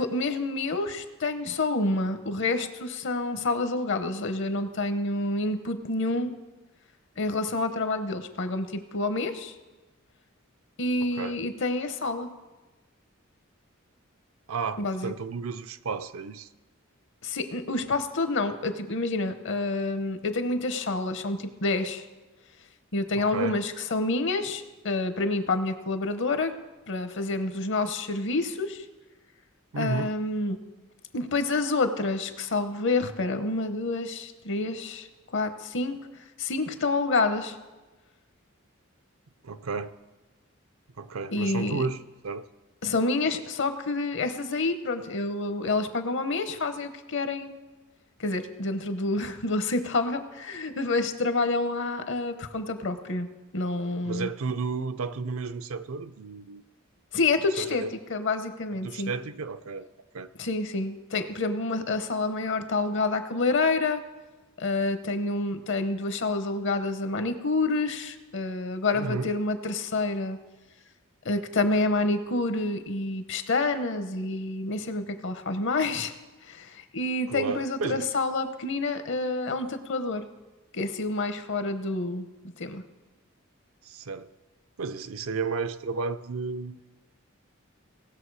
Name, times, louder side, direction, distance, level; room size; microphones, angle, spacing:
voice 1, 0.0-6.3 7.2-9.5 10.8-12.3 14.8-15.1 17.2-22.0 22.9-26.5 26.9-28.8 29.8-30.6 31.1-35.1 35.3-36.0 36.4-37.5 41.3-41.8 42.8-47.5 48.2-54.3 57.1-57.8 58.1-59.1 60.4-64.0 64.6-70.4 71.2-76.1 76.5-80.2 80.7-82.3 82.6-82.8, left 3 dB, 65° left, 0.9 m, -28 dB
voice 2, 11.0-11.4 14.5-16.5 23.1-23.6 29.7-30.1 39.4-39.9 41.0-42.5 54.0-56.6 57.6-57.9 58.8-59.9 60.1-60.3 68.9-69.3 77.3-78.1 83.8-84.3 84.8-86.9, right 4 dB, 80° right, 0.6 m, -32 dB
18.5 x 6.7 x 4.8 m
head